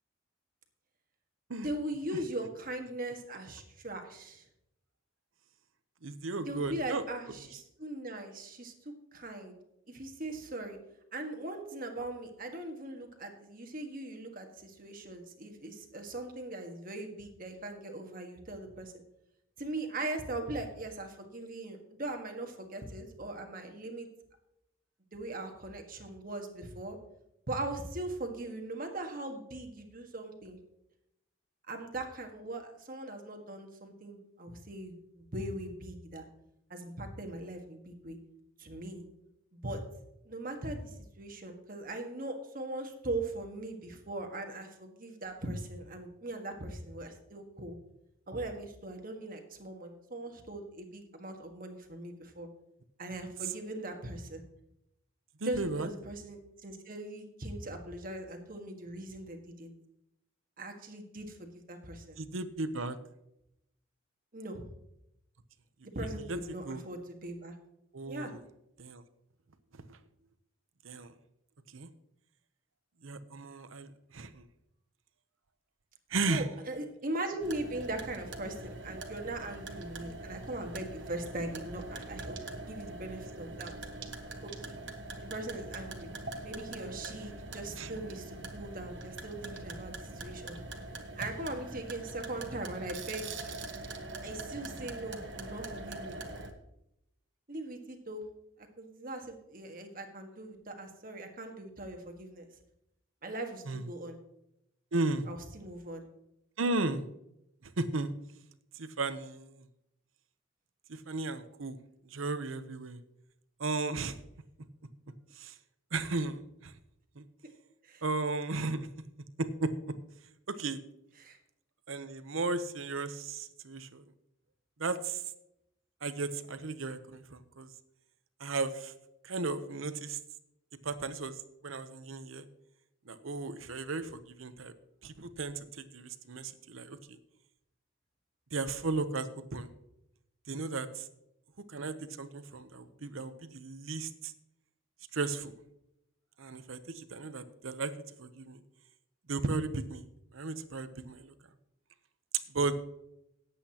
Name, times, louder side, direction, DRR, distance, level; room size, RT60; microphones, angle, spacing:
voice 1, 1.6-4.5 6.4-9.5 9.9-10.8 11.1-18.9 19.6-24.1 25.1-27.0 27.5-30.6 31.7-36.2 36.7-38.2 38.6-39.0 39.5-39.8 40.2-47.7 48.3-52.5 53.0-54.4 55.4-59.7 60.6-62.2 64.3-64.6 65.9-67.5 68.0-68.3 76.3-83.8 84.4-84.7 85.2-86.1 86.4-90.6 91.2-93.6 94.2-96.2 97.5-98.2 98.6-102.5 103.2-104.2 105.3-106.0 117.8-118.0 121.2-121.4, right 2 dB, 45° right, 4 dB, 1.6 m, -40 dB
voice 2, 6.0-7.6 53.4-53.5 55.4-55.9 62.2-63.0 66.0-66.8 67.9-68.4 68.8-69.0 69.7-70.0 70.8-71.1 71.7-71.9 73.0-74.4 76.1-76.6 87.7-87.9 103.6-103.9 104.9-105.3 106.6-107.1 107.6-108.1 108.7-109.7 110.9-111.8 112.0-113.0 113.6-114.2 115.3-115.6 115.9-116.7 117.2-117.3 118.0-118.9 119.4-119.7 120.5-120.8 121.9-124.0 124.8-125.2 126.0-127.7 128.4-128.9 129.2-130.2 130.8-132.5 133.0-134.7 135.0-137.2 138.5-139.7 140.5-141.1 141.7-144.3 145.1-145.5 146.4-147.9 148.2-148.6 149.3-150.0 150.3-151.3 152.5-152.8, right 3 dB, 80° right, 11 dB, 0.8 m, -35 dB
sound 1, 77.4-96.5, right 2 dB, 60° right, 1.4 m, -43 dB
18.5 x 8.3 x 2.9 m, 0.82 s
head